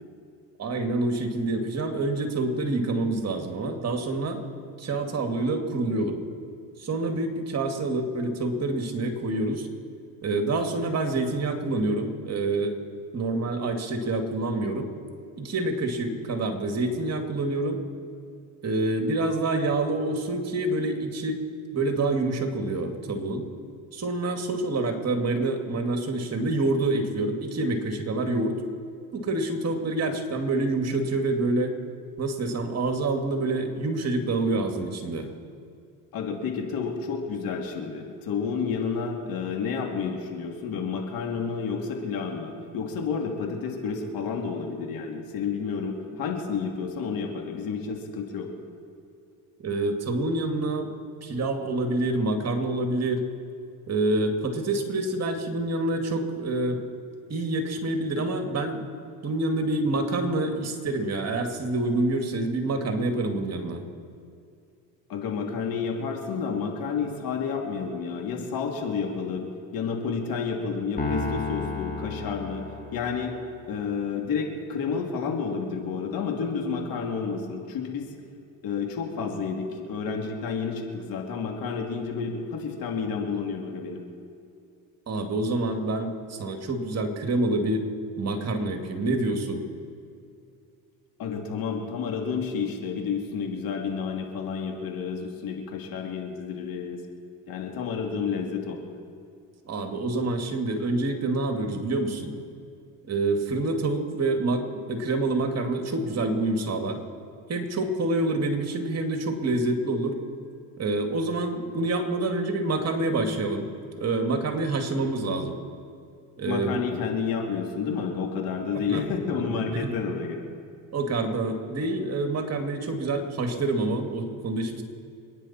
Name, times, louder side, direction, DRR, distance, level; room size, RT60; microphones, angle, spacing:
voice 1, 0.6-4.4 4.8-6.2 6.8-9.7 10.2-12.8 13.1-14.9 15.4-17.8 18.6-21.4 21.7-23.5 23.9-28.6 29.1-31.8 32.2-35.3 49.6-50.9 51.2-53.2 53.9-56.8 57.3-58.8 59.2-63.8 85.1-87.9 88.2-89.6 99.7-102.4 103.0-107.0 107.5-110.2 110.8-113.7 114.0-115.6 116.4-116.8 118.7-119.0 119.3-119.9 120.9-124.8, right 2 dB, 45° right, 4 dB, 2.2 m, -27 dB
voice 2, 36.1-48.5 65.1-72.6 72.9-73.3 73.7-78.1 78.6-84.0 91.2-97.0 97.5-98.8 116.5-120.4, left 5 dB, 65° left, 1 dB, 2.8 m, -30 dB
Piano, 71.0-73.4, left 3 dB, 25° left, 2.4 m, -32 dB
27.5 x 9.9 x 4.3 m, 2.5 s
supercardioid pair, 90°, 38 cm